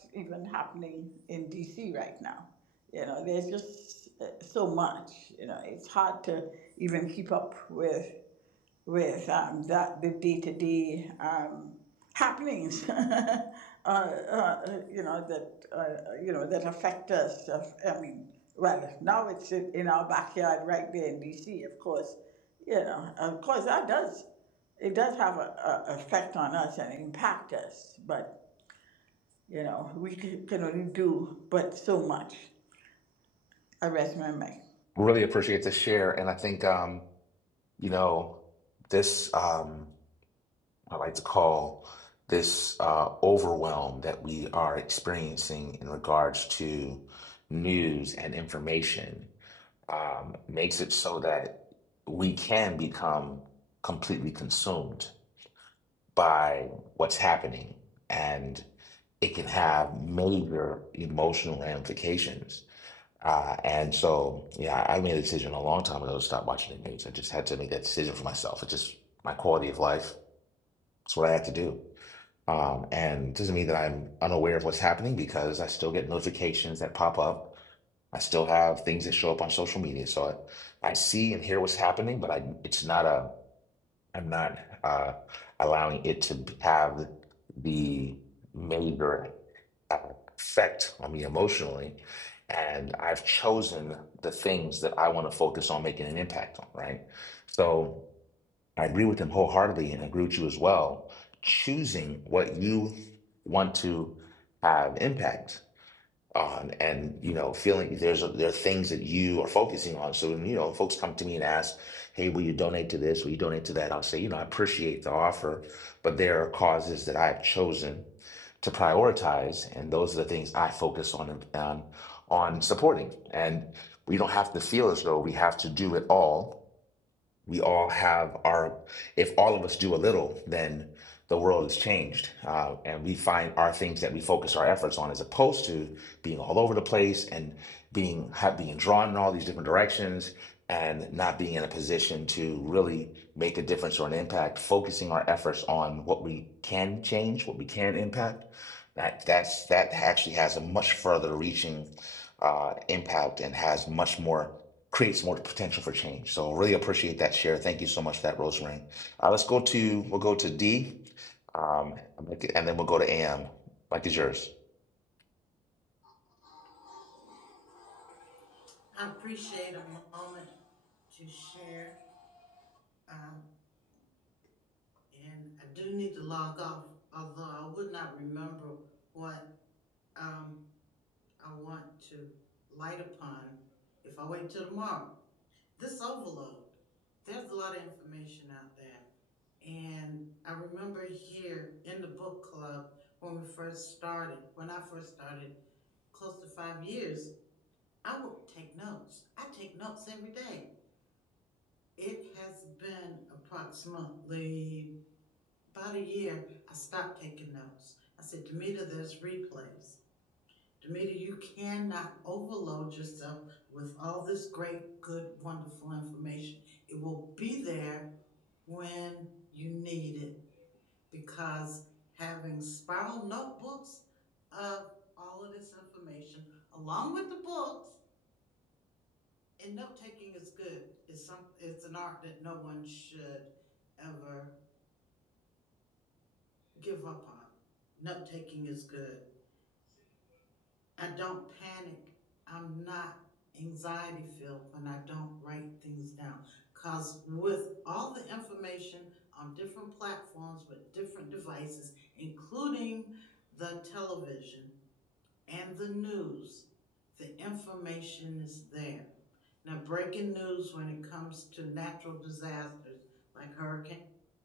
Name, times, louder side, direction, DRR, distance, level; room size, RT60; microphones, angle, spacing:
voice 1, 0.1-2.3 2.9-3.9 4.2-6.4 6.8-8.1 8.9-11.7 12.1-15.4 15.7-18.2 18.6-22.1 22.7-24.2 24.8-28.2 29.5-32.5 33.8-34.5, right 8 dB, 60° right, 9 dB, 0.7 m, -31 dB
voice 2, 35.0-37.0 37.8-38.3 38.9-39.9 40.9-49.6 49.9-51.5 52.1-53.4 53.8-55.1 56.2-57.7 58.1-59.0 59.2-68.9 69.2-70.1 71.1-77.7 78.1-83.3 84.1-87.1 87.6-88.1 88.5-89.3 89.9-96.5 96.7-97.9 98.8-103.1 103.5-104.1 104.6-105.9 106.3-126.5 127.5-154.5 154.9-160.9 161.2-163.5 164.0-164.5, left 3 dB, 15° left, 13 dB, 0.6 m, -29 dB
voice 3, 166.4-170.7 171.1-172.7 173.1-173.4 175.1-176.9 177.1-178.7 179.1-179.4 180.2-180.5 181.4-182.3 182.7-183.5 184.0-185.0 185.5-186.6 187.2-189.0 189.6-190.2 190.4-192.8 193.2-195.5 196.1-197.3 198.0-200.6 202.0-204.9 205.7-210.0 210.8-218.0 218.7-219.2 219.5-220.7 221.1-221.8 222.1-224.0 224.5-224.9 225.2-227.9 229.6-230.8 231.1-233.4 234.0-234.5 236.8-237.5 238.0-239.2 241.0-242.0 242.5-243.1 243.5-254.7 255.5-256.6 257.2-259.1 259.6-263.0 263.3-263.9, left 1 dB, 90° left, 1 dB, 1.1 m, -42 dB
5.1 x 3.8 x 5.1 m, 0.67 s
hypercardioid pair, 45°, 17 cm